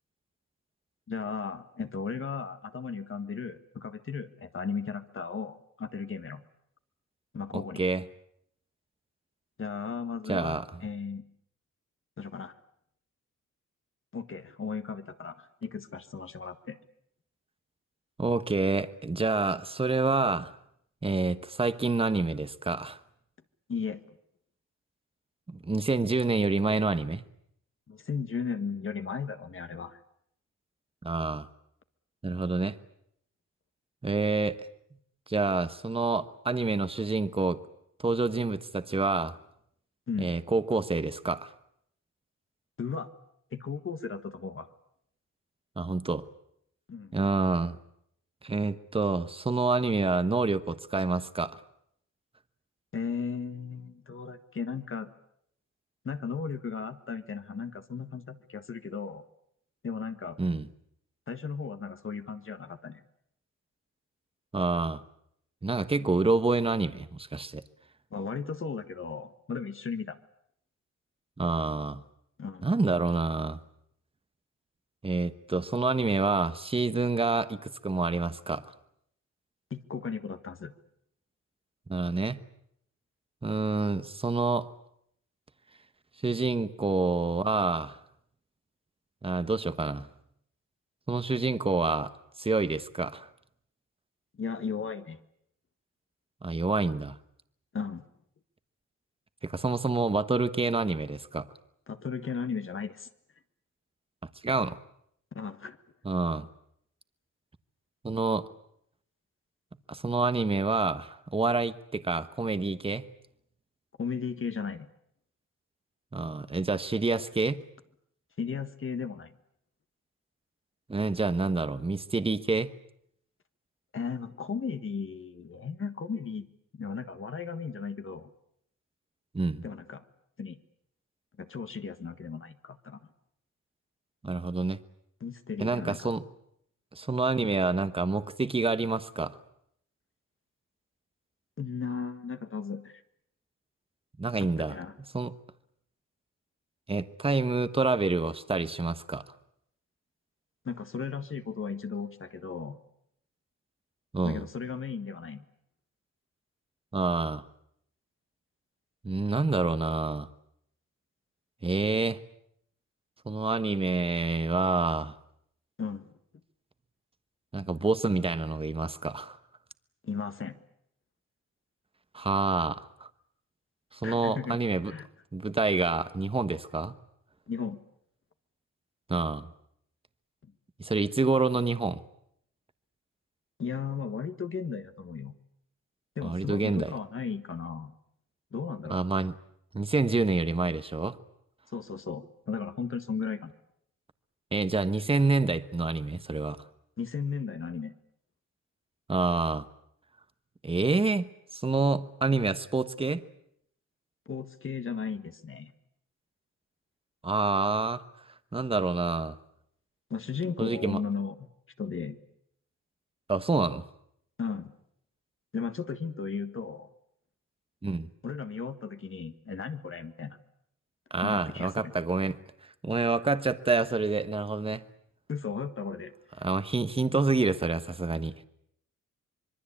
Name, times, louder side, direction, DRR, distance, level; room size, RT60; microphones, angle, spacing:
voice 1, 1.1-6.4 7.3-7.8 9.6-11.2 12.2-12.5 14.1-16.8 23.7-24.0 27.9-30.0 40.1-40.3 42.8-43.1 43.5-44.7 46.9-47.1 52.9-55.1 56.0-59.2 59.8-60.4 61.3-63.0 66.0-66.1 68.1-70.2 72.4-72.7 79.7-80.7 94.4-95.2 97.7-98.1 101.9-103.1 105.3-105.8 114.0-114.9 118.4-119.4 123.9-126.5 126.8-128.3 129.6-130.0 130.4-130.6 131.4-133.0 135.2-136.1 141.6-143.0 144.4-144.9 150.6-152.8 154.2-155.4 165.8-166.0 170.0-170.6 174.0-174.6 174.9-175.1 177.5-177.8 183.6-185.3 186.1-187.9 188.5-189.0 191.7-193.5 197.0-197.9 204.3-205.7 210.1-211.4 211.8-212.2 214.4-214.7 215.5-216.9 218.2-220.4 221.2-221.9 225.3-226.1, left 6 dB, 45° left, 9 dB, 1.6 m, -35 dB
voice 2, 7.5-8.0 10.3-10.6 18.2-20.5 21.0-23.0 25.5-27.2 31.0-31.5 32.2-32.8 34.0-34.6 35.3-37.6 38.0-39.3 40.2-41.5 45.8-46.2 47.1-47.8 48.4-51.6 60.4-60.7 64.5-65.0 65.6-67.6 71.4-72.0 72.6-73.6 75.0-78.6 81.9-82.4 83.4-84.7 86.2-88.0 89.2-90.1 91.1-92.1 92.4-93.3 96.4-97.2 99.4-101.5 104.4-104.8 106.0-106.5 108.0-108.5 109.9-113.0 116.1-117.6 120.9-122.7 129.3-129.6 134.2-134.8 135.6-136.2 136.9-139.3 144.2-144.8 145.1-145.3 146.9-149.2 154.1-154.4 156.9-157.4 159.0-160.3 161.6-162.2 163.2-165.2 167.5-169.4 172.1-173.1 173.9-174.9 175.3-177.0 179.1-179.5 180.8-182.0 186.2-186.9 188.9-189.3 189.7-191.2 194.5-196.6 199.1-199.7 200.6-203.2 207.2-208.0 208.5-209.4 210.6-211.0 213.3-213.8 217.8-218.1 221.1-222.4 222.8-224.8 226.4-228.3, right 3 dB, 20° right, 12 dB, 1.2 m, -28 dB
26.0 x 22.5 x 8.6 m, 0.71 s
wide cardioid pair, 115°, 29 cm